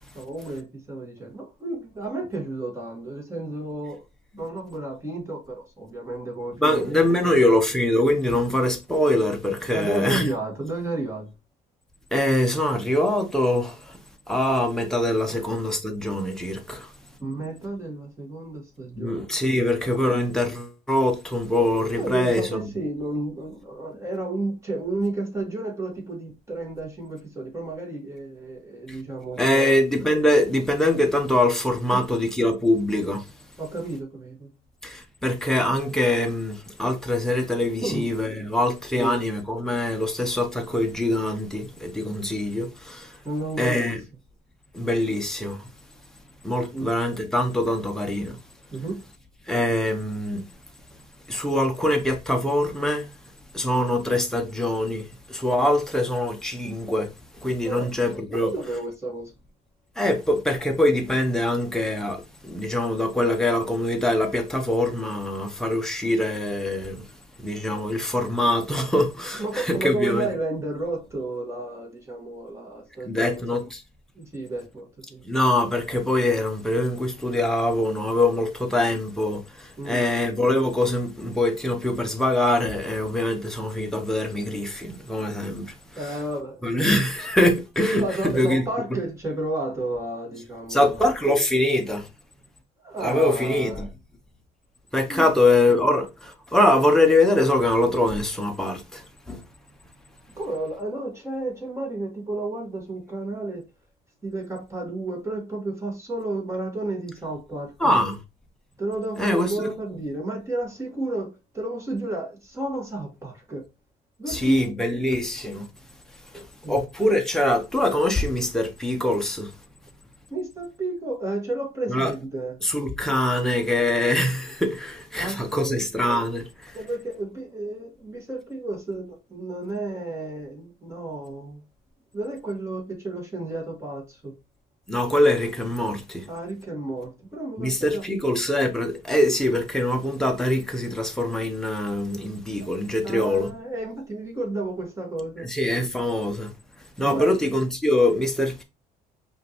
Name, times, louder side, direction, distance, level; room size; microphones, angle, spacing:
voice 1, 0.1-4.0 4.4-7.6 9.7-11.3 15.3-15.4 17.2-19.5 21.8-29.7 31.9-32.1 33.6-34.5 37.8-38.1 38.9-39.2 43.2-43.9 46.7-46.9 48.7-49.0 57.6-57.9 58.3-59.3 69.4-73.6 74.1-75.2 79.8-80.0 85.9-86.6 88.0-91.1 92.8-93.9 95.1-95.3 100.3-103.6 104.2-107.9 108.8-113.6 114.2-114.7 116.6-116.8 120.3-122.6 125.1-125.8 126.7-131.6 132.1-134.3 136.3-138.0 143.0-145.5 147.0-147.3, right 2 dB, 15° right, 1.6 m, -32 dB
voice 2, 6.6-10.3 12.1-14.0 14.3-16.9 19.0-22.7 29.4-33.2 34.8-43.2 43.6-44.0 44.7-45.6 46.4-48.4 49.5-50.4 51.3-53.1 53.5-57.1 57.4-58.5 60.0-67.0 67.4-70.3 73.1-73.8 75.2-85.7 86.6-88.6 90.7-92.0 93.0-93.9 94.9-99.4 107.8-108.2 109.2-109.7 114.3-115.7 116.3-119.5 121.9-122.1 122.6-126.8 134.9-136.2 137.6-143.5 145.4-146.5 147.0-148.6, left 1 dB, 5° left, 0.9 m, -23 dB
5.0 x 2.6 x 2.9 m
cardioid pair, 110°, 17 cm